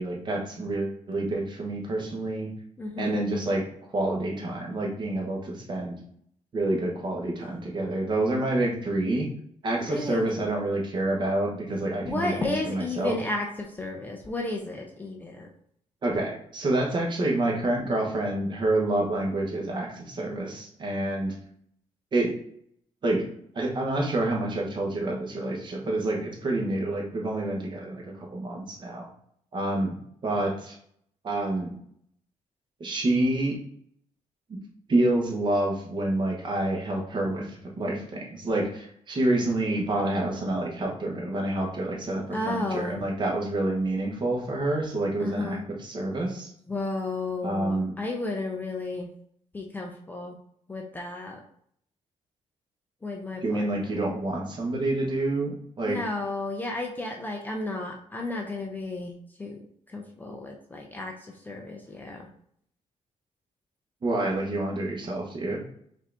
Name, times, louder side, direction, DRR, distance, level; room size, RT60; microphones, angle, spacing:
voice 1, 0.0-2.5 3.0-3.7 3.9-6.0 6.5-9.3 9.6-13.2 16.0-21.3 22.1-22.3 23.0-23.2 23.5-29.1 29.5-29.9 30.2-30.8 31.2-31.7 32.8-33.5 34.5-34.6 34.9-46.5 47.4-47.9 53.4-56.0 64.0-65.6, right 2 dB, 40° right, -1 dB, 1.1 m, -28 dB
voice 2, 2.8-3.2 9.9-10.3 12.1-15.5 42.3-43.0 45.2-45.6 46.7-49.1 49.5-50.3 50.7-51.4 53.0-53.9 55.8-59.6 59.9-62.3, left 2 dB, 15° left, 0 dB, 0.5 m, -33 dB
5.4 x 2.6 x 3.4 m, 0.66 s
wide cardioid pair, 175°, 13 cm